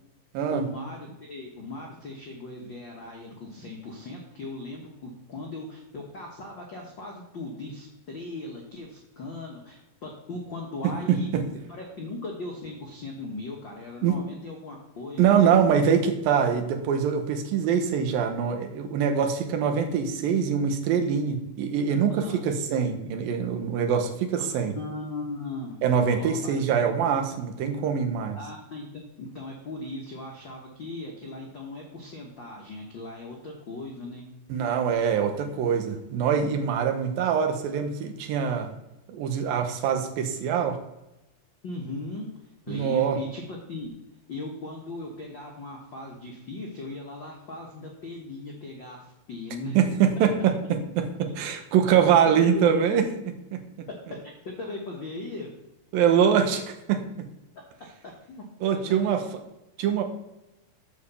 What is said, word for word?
O Ah, Mário, você, o Mário, você chegou a zerar ele com cem por cento, porque eu lembro que quando eu, eu caçava aquelas quase tudo, estrela, quescano, patu, quanto e, e parece que nunca deu cem por cento no meu, cara, era n- noventa e alguma coisa. não, não, mas aí que tá. E depois eu, eu pesquisei isso aí já. No- o negócio fica noventa e seis e uma estrelinha. E, e- e nunca fica Ah, cem. E- e o negócio fica cem. ah, É noventa e seis já é o máximo, não tem como ir mais. ah, então, então é por isso, eu achava que aquilo lá então não é porcentagem, aquilo lá é outra coisa, né? Não, é é outra coisa. Nó e mar é muito da hora. Você lembra que tinha os- as fases especial? Uhum, lembro. E Nó. tipo assim, eu quando eu pegava uma fase difícil, eu ia lá na fase da peninha pegar as penas. Com o Você cavalinho também, também? você também fazia isso? É lógico. Ô, tinha uma, fa- tinha uma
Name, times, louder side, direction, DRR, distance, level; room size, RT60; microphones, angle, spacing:
voice 1, 0.5-15.2 22.1-22.4 24.4-24.5 24.7-25.8 26.1-26.7 28.4-28.8 29.2-34.3 41.6-42.3 42.7-43.9 44.3-49.8 50.2-50.3 52.2-53.0 53.9-54.3 54.6-55.5 58.0-58.4 58.7-59.0, left 2 dB, 70° left, 0 dB, 1.1 m, -38 dB
voice 2, 10.8-11.4 14.0-14.2 15.2-24.8 25.8-28.4 34.5-38.7 39.1-40.8 42.7-43.2 49.8-53.0 53.5-53.9 55.9-57.3 58.6-59.2 59.8-60.0, right 7 dB, 75° right, 6 dB, 2.7 m, -24 dB
9.3 x 5.0 x 6.9 m, 0.93 s
omnidirectional pair, 4.3 m